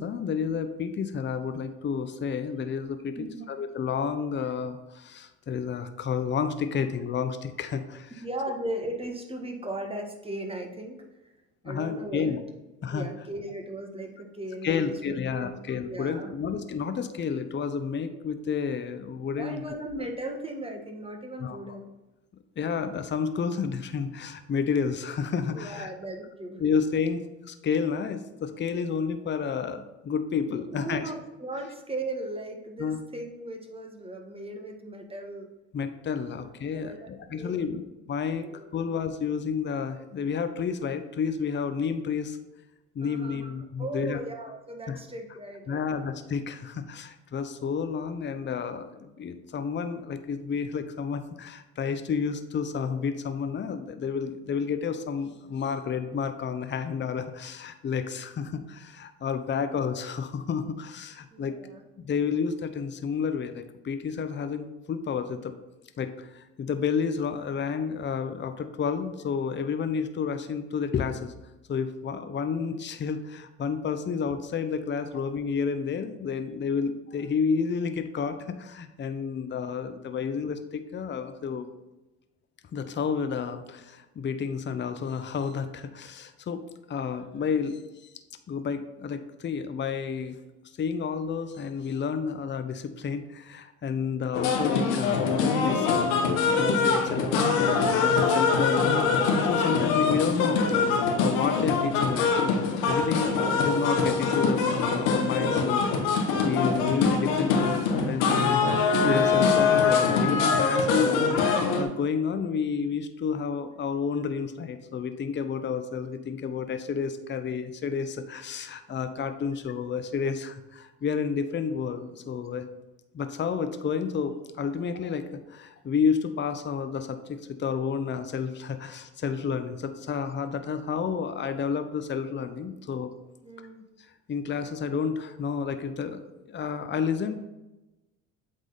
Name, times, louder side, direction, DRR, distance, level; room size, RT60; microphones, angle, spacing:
voice 1, 0.0-8.1 11.6-12.4 12.8-13.1 14.6-19.7 21.4-21.6 22.6-25.9 26.6-31.1 32.8-33.0 35.7-37.8 38.1-38.5 38.7-42.4 42.9-44.2 44.9-45.0 45.7-61.6 62.0-65.5 66.0-71.3 71.7-81.7 82.7-86.6 86.9-88.1 88.5-90.4 90.8-95.3 95.6-99.0 99.4-111.2 111.5-122.7 123.1-133.1 134.3-137.3, left 6 dB, 35° left, 9 dB, 0.7 m, -30 dB
voice 2, 8.2-11.0 11.6-12.3 12.9-15.5 15.8-16.3 19.4-21.8 25.5-26.6 30.6-35.5 36.3-36.5 36.7-37.8 38.4-38.7 43.0-43.5 43.8-46.1 61.3-61.8 99.5-100.0 103.7-104.0 133.4-133.8, right 1 dB, 15° right, 3 dB, 1.5 m, -37 dB
sound 1, 94.3-111.8, left 4 dB, 85° left, 1.0 m, -24 dB
8.2 x 3.7 x 4.0 m, 1.0 s
supercardioid pair, 70°, 32 cm